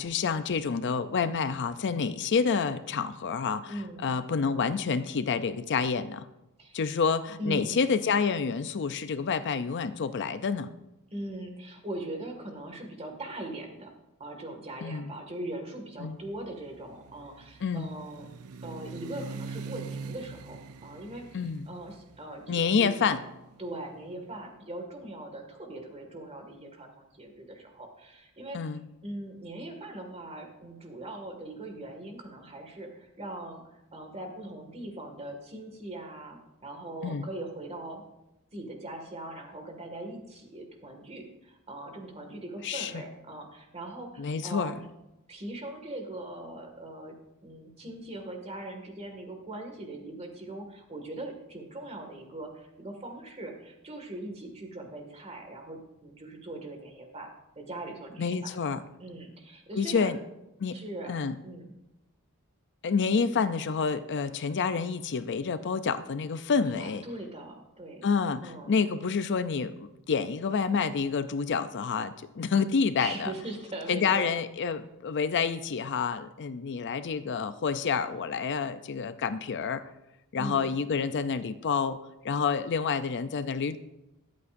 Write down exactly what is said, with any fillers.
就像这种的外卖哈，在哪些的场合哈，嗯呃，不能完全替代这个家宴呢？就是说哪嗯些的家宴元素是这个外卖永远做不来的呢？嗯，我觉得可能是比较大一点的啊，这种家宴吧，嗯就是人数比较嗯多的这种啊，嗯嗯呃，一个可能是过年的时候啊，因为嗯，呃呃，这年夜这饭，对年夜饭比较重要的、特别特别重要的一些传统节日的时候，因为嗯嗯，年夜饭的话，嗯，主要的一个原因可能还是让呃在不同地方的亲戚呀，然后可嗯以回到自己的家乡，然后跟大家一起团聚，啊、这么团聚的一个氛围是啊、然后没错呃，儿，提升这个呃嗯亲戚和家人之间的一个关系的一个其中，我觉得挺重要的一个一个方式，就是一起去准备菜，然后嗯就是做这个年夜饭，在家里做年夜没饭，错儿，嗯，呃的虽然确，你是嗯。嗯呃年夜饭的时候，呃，全家人一起围着包饺子那个氛啊，围，对的，对，嗯，嗯，那个不是说你点一个外卖的一个煮饺子哈，就能替代的。是的，全家没错，人呃围在一起哈，嗯，你来这个和馅儿，我来呀这个擀皮儿，然后一嗯个人在那里包，然后另外的人在那里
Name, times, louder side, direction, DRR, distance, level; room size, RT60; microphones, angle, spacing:
voice 1, 0.0-6.3 6.7-10.7 14.8-15.1 16.0-16.2 17.6-17.9 21.3-21.7 22.5-23.2 28.5-28.8 37.0-37.3 42.6-43.0 44.2-44.8 58.2-58.8 59.8-60.2 60.6-60.8 61.1-61.3 62.8-67.0 68.0-73.3 73.9-79.8 80.3-82.0 82.2-83.8, left 5 dB, 55° left, 12 dB, 0.5 m, -28 dB
voice 2, 3.7-4.1 6.6-6.8 7.4-7.8 11.1-13.9 14.2-18.3 18.6-21.4 21.7-23.2 23.6-28.6 29.0-38.0 38.5-44.9 45.3-47.2 47.4-58.5 59.0-60.1 60.7-61.2 61.4-61.7 63.1-63.2 66.8-68.1 68.4-68.8 73.0-74.3 80.4-80.8, right 1 dB, 30° right, 3 dB, 1.9 m, -41 dB
sound 1, 16.3-24.3, right 4 dB, 70° right, 0.6 m, -44 dB
22.5 x 8.4 x 2.6 m, 0.92 s
head